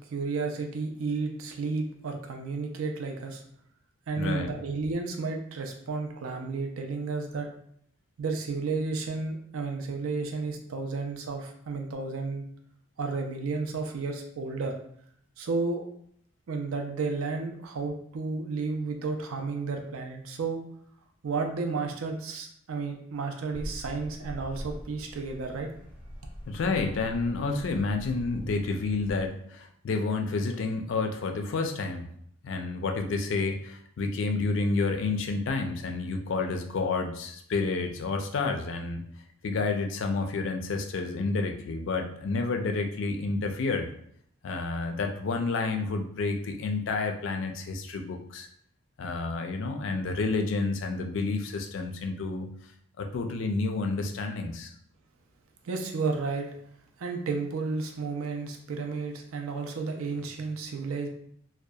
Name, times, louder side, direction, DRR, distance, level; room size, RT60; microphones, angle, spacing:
voice 1, 0.1-3.4 4.1-7.5 8.2-12.5 13.0-14.8 15.4-15.8 16.5-20.6 21.2-25.7 55.6-56.5 57.0-61.1, right 4 dB, 80° right, 3 dB, 0.4 m, -32 dB
voice 2, 4.2-4.5 26.5-32.1 32.4-39.0 39.4-43.9 44.4-48.5 49.0-52.5 53.0-54.7, left 3 dB, 65° left, 5 dB, 0.3 m, -30 dB
sound 1, 23.5-29.3, equal, 10° right, 0.6 m, -43 dB
2.7 x 2.2 x 2.3 m, 0.66 s
head